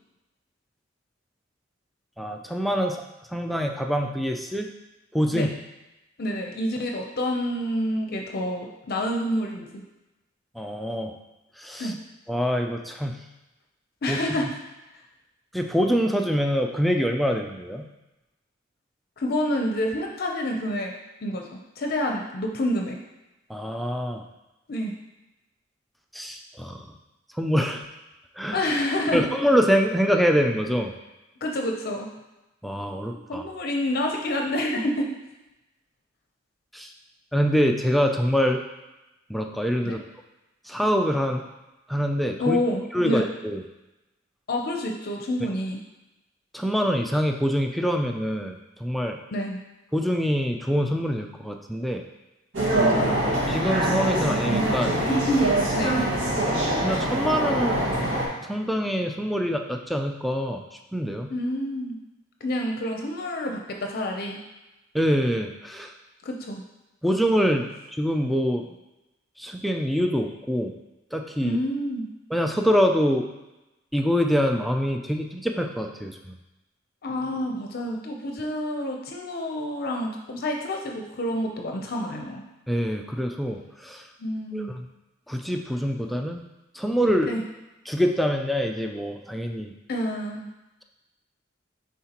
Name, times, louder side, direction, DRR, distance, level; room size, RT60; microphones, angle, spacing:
voice 1, 2.2-3.0 3.3-4.7 5.1-5.5 10.6-11.2 11.6-11.9 12.3-13.2 14.1-14.2 15.5-17.8 23.5-24.2 26.1-26.9 27.3-27.8 28.4-28.6 29.1-30.9 32.6-33.4 36.7-36.9 37.3-38.6 39.3-40.0 40.6-41.5 41.9-42.6 42.9-43.6 46.5-49.2 49.9-52.0 53.5-55.0 55.8-55.9 56.8-57.8 58.4-60.6 60.9-61.3 64.9-65.9 67.0-68.7 69.4-70.7 71.1-71.6 72.3-73.3 73.9-76.4 82.7-84.1 84.5-84.8 85.3-86.4 86.7-87.3 87.9-89.7, equal, ahead, 3 dB, 0.3 m, -25 dB
voice 2, 6.2-9.8 11.8-12.0 14.0-14.5 19.2-20.9 21.2-23.0 24.7-24.9 28.5-29.2 31.4-32.1 33.3-35.1 39.8-40.0 42.4-43.3 44.5-45.8 49.3-49.6 52.7-53.3 55.7-55.9 61.3-62.0 62.4-64.4 66.2-66.6 71.4-72.1 77.0-82.4 84.2-84.8 87.2-87.4 89.9-90.5, left 1 dB, 50° left, 2 dB, 0.6 m, -28 dB
sound 1, 52.5-58.3, right 1 dB, 70° right, 1.7 m, -23 dB
9.6 x 3.6 x 2.9 m, 1.0 s
head